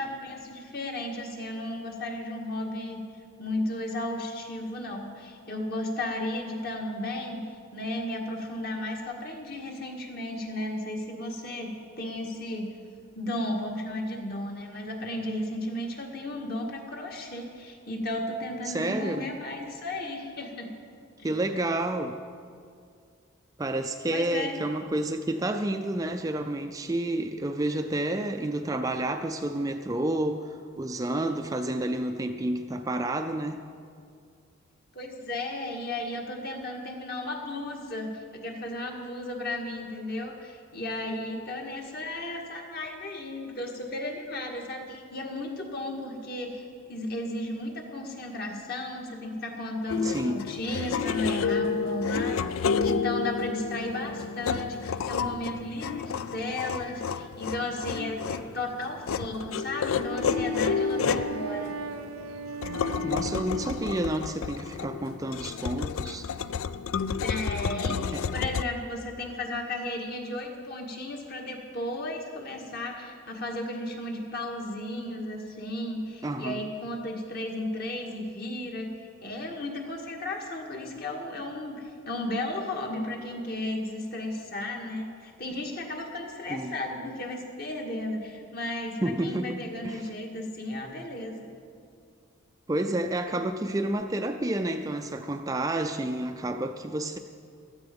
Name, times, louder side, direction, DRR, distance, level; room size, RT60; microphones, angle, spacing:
voice 1, 0.0-3.0 3.4-7.4 7.7-12.7 13.1-20.7 21.2-21.3 24.1-24.6 34.9-61.7 67.2-91.5, left 1 dB, 45° left, 1 dB, 1.9 m, -34 dB
voice 2, 18.7-19.2 21.2-22.2 23.6-33.6 50.0-50.4 63.0-66.3 68.1-68.2 76.2-76.6 86.5-86.8 89.0-89.6 89.8-90.0 92.7-97.2, right 1 dB, 15° right, 6 dB, 0.4 m, -30 dB
sound 1, 49.9-68.6, left 6 dB, 75° left, 0.4 m, -30 dB
Wind instrument woodwind instrument, 60.1-64.4, right 9 dB, 90° right, 0.6 m, -38 dB
15.5 x 13.0 x 5.3 m, 2.3 s
head